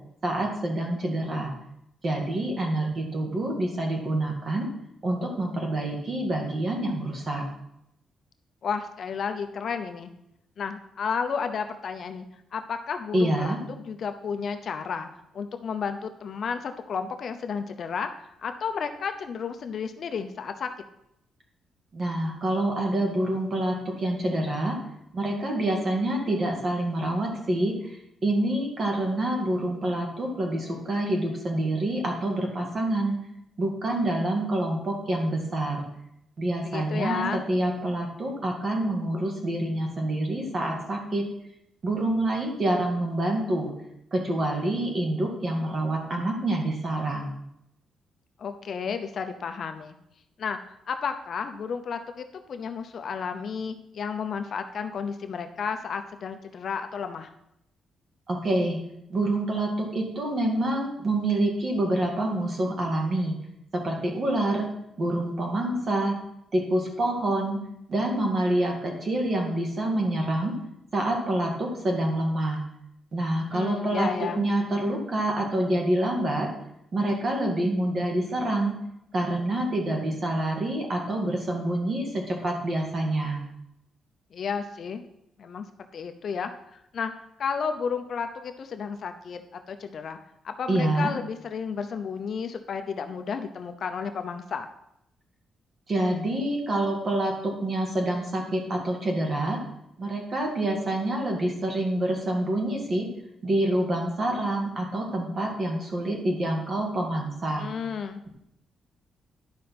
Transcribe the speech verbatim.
saat sedang cedera. Jadi, energi tubuh bisa digunakan untuk memperbaiki bagian yang rusak. Wah, sekali lagi keren ini. Nah, lalu ada pertanyaan nih, apakah burung Iya. ganduk juga punya cara untuk membantu teman satu kelompok yang sedang cedera, atau mereka cenderung sendiri-sendiri saat sakit? Nah, kalau ada burung pelatuk yang cedera, mereka biasanya tidak saling merawat sih. Ini karena burung pelatuk lebih suka hidup sendiri atau berpasangan, bukan dalam kelompok yang besar. Begitu Biasanya ya. setiap pelatuk akan mengurus dirinya sendiri saat sakit. Burung lain jarang membantu, kecuali induk yang merawat anaknya di sarang. Oke, bisa dipahami. Nah, apakah burung pelatuk itu punya musuh alami yang memanfaatkan kondisi mereka saat sedang cedera atau lemah? Oke, burung pelatuk itu memang memiliki beberapa musuh alami, seperti ular, burung pemangsa, tikus pohon, dan mamalia kecil yang bisa menyerang saat pelatuk sedang lemah. Nah, kalau Hmm, ya ya. pelatuknya terluka atau jadi lambat, mereka lebih mudah diserang karena tidak bisa lari atau bersembunyi secepat biasanya. Iya sih, memang seperti itu ya. Nah, kalau burung pelatuk itu sedang sakit atau cedera, apa mereka Iya. lebih sering bersembunyi supaya tidak mudah ditemukan oleh pemangsa? Jadi, kalau pelatuknya sedang sakit atau cedera, mereka biasanya lebih sering bersembunyi sih di lubang sarang atau tempat yang sulit dijangkau pemangsa. Hmm,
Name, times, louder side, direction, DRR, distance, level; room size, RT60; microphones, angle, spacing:
voice 1, 0.2-1.5 2.0-4.7 5.0-7.5 13.1-13.6 21.9-24.8 25.1-33.3 33.6-35.9 36.4-41.3 41.8-43.7 44.1-47.3 58.3-58.8 59.1-63.4 63.7-64.7 65.0-66.2 66.5-67.6 67.9-70.5 70.9-72.6 73.1-74.1 74.4-76.5 76.9-78.8 79.1-83.4 90.7-91.1 95.9-99.6 100.0-103.1 103.4-107.7, right 1 dB, 35° right, 1 dB, 2.1 m, -27 dB
voice 2, 8.6-10.1 10.6-12.2 12.5-15.1 15.3-20.7 36.6-37.4 48.4-50.0 50.4-50.6 50.9-57.3 73.5-74.5 84.3-85.0 85.4-85.7 85.9-87.1 87.4-90.2 90.4-94.7 107.6-108.2, left 6 dB, 45° left, 7 dB, 0.6 m, -32 dB
11.5 x 5.3 x 5.9 m, 0.80 s
wide cardioid pair, 170°, 0 cm